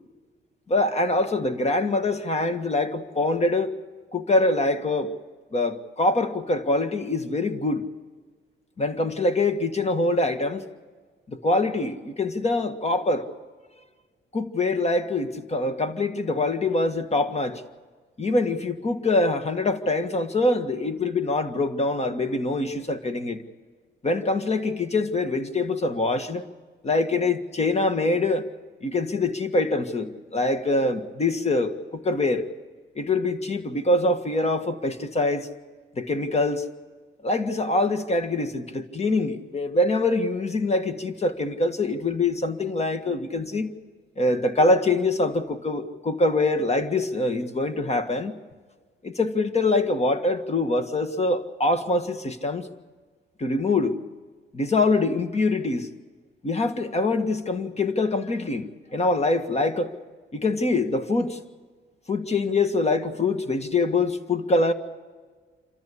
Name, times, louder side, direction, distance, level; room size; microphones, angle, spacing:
voice 1, 0.7-3.7 4.1-5.1 5.5-7.9 8.8-10.6 11.3-13.3 14.3-17.6 18.2-23.4 24.0-26.4 26.8-28.5 28.8-32.5 33.0-35.5 36.0-36.6 37.2-43.7 44.2-48.3 49.0-52.7 53.4-54.0 54.5-55.9 56.4-59.9 60.3-61.4 62.1-64.7, left 2 dB, 35° left, 1.7 m, -24 dB
27.5 x 13.5 x 8.4 m
cardioid pair, 90°, 20 cm